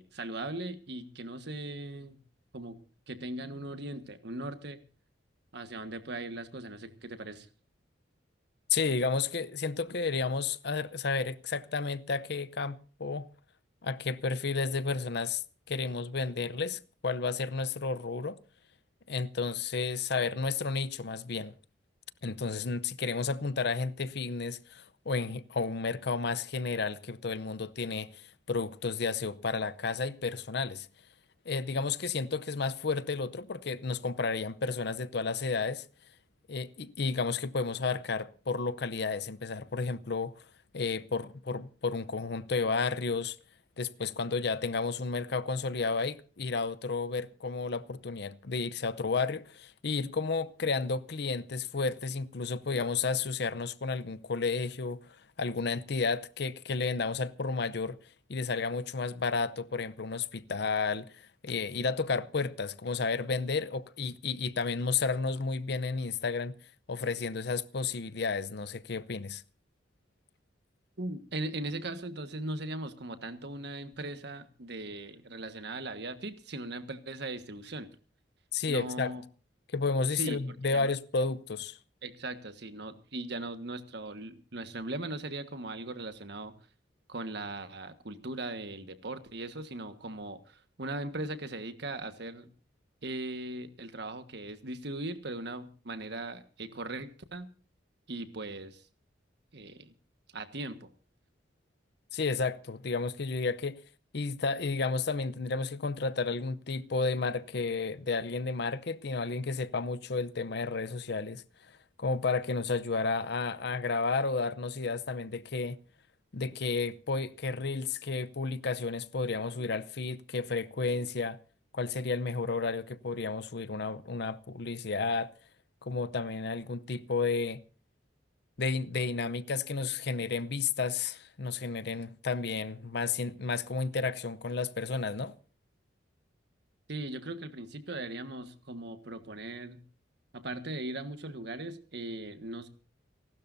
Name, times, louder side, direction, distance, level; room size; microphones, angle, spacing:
voice 1, 0.0-2.2 2.5-2.8 3.1-4.8 5.5-7.5 71.0-77.9 78.7-79.2 80.1-80.9 82.0-86.5 87.1-92.5 93.0-97.5 98.1-98.8 99.5-99.9 100.3-100.9 136.9-139.8 140.3-142.7, right 2 dB, 65° right, 1.5 m, -39 dB
voice 2, 8.7-13.3 13.8-15.4 15.7-18.4 19.1-21.5 22.2-30.9 31.5-35.9 36.5-40.3 40.7-43.4 43.8-55.0 55.4-58.0 58.3-66.5 66.9-69.4 78.5-79.1 79.7-81.8 102.1-103.8 104.1-111.4 112.0-115.8 116.3-121.4 121.7-125.3 125.8-127.6 128.6-135.3, left 4 dB, 60° left, 0.7 m, -32 dB
30.0 x 12.5 x 2.7 m
head